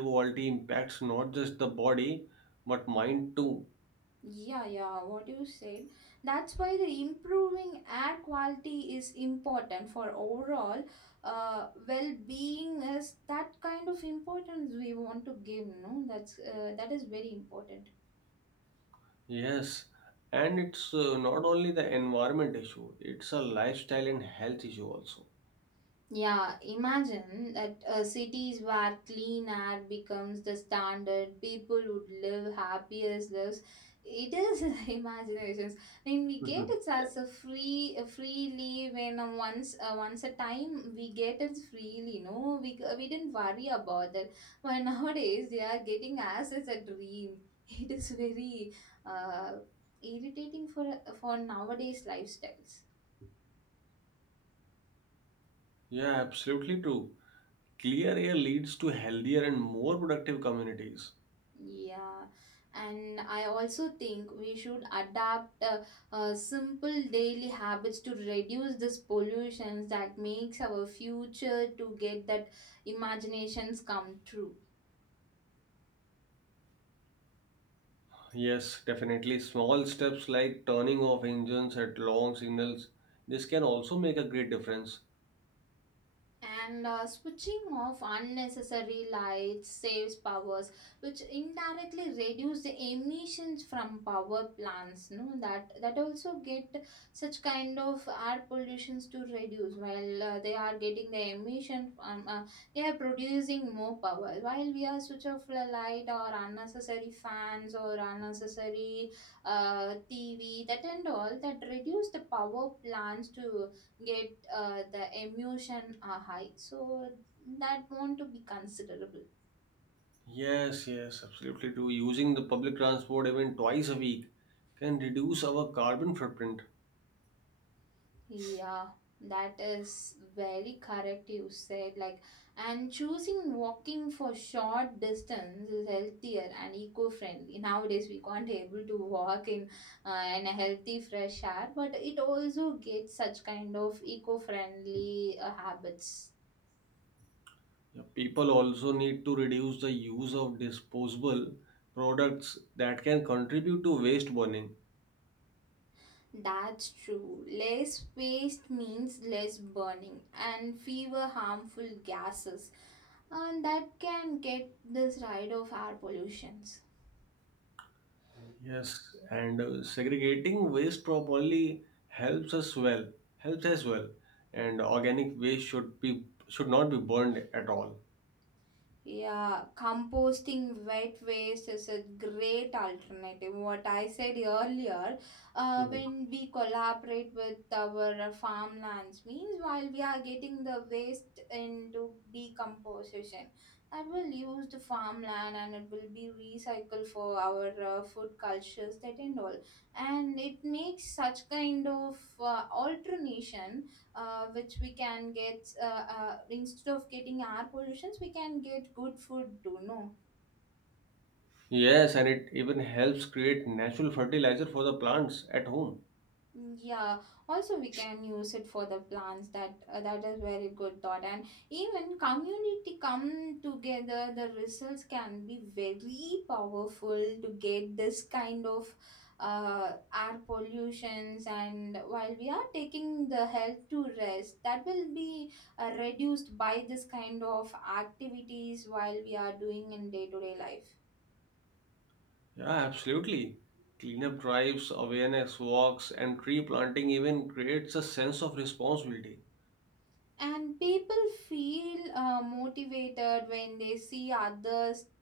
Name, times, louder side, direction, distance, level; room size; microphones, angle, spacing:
voice 1, 0.0-2.3 2.7-3.6 19.3-19.8 20.3-25.2 36.4-36.7 37.0-37.1 55.9-57.1 57.8-61.1 78.1-82.9 83.3-85.0 120.3-124.3 124.8-126.6 128.4-128.6 147.9-151.5 152.0-154.7 168.6-171.8 172.1-173.1 173.4-174.1 174.5-176.2 176.5-178.0 185.8-186.0 211.7-216.0 217.9-218.0 242.6-243.5 244.0-249.4, right 4 dB, 65° right, 0.4 m, -31 dB
voice 2, 4.2-17.8 26.1-47.4 47.7-49.6 50.0-52.8 61.5-74.6 86.4-113.7 114.0-119.2 128.3-128.9 129.2-146.3 156.0-166.8 168.3-168.5 179.0-191.2 191.5-210.1 216.5-240.8 250.4-255.1, right 3 dB, 25° right, 0.6 m, -37 dB
2.3 x 2.1 x 2.8 m
head